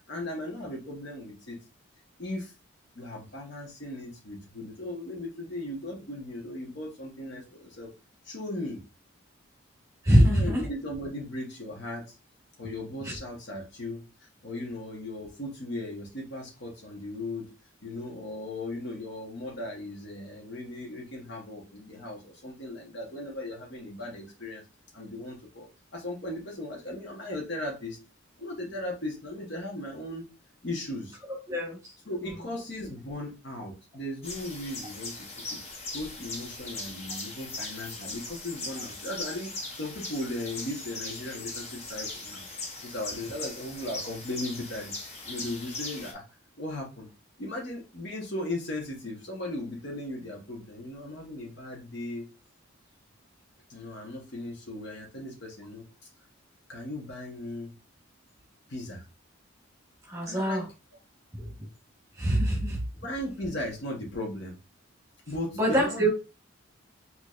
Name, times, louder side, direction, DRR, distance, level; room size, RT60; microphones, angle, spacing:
voice 1, 0.1-1.6 2.2-2.5 2.9-7.9 8.2-8.8 10.2-12.2 12.6-17.5 17.8-24.6 24.9-28.0 28.4-30.3 30.6-31.2 32.0-35.6 35.9-42.4 42.8-46.2 46.6-47.1 47.4-52.3 53.7-55.8 56.7-57.7 58.7-59.0 60.2-60.7 63.0-64.6 65.3-66.1, left 1 dB, 55° left, -1 dB, 1.1 m, -37 dB
voice 2, 10.0-10.6 31.5-31.8 60.1-60.6 61.3-61.4 62.2-62.8 65.6-66.1, right 1 dB, 15° right, -3 dB, 1.3 m, -23 dB
sound 1, 34.2-46.1, left 2 dB, 30° left, 0.8 m, -39 dB
4.6 x 2.8 x 2.4 m, 0.30 s
head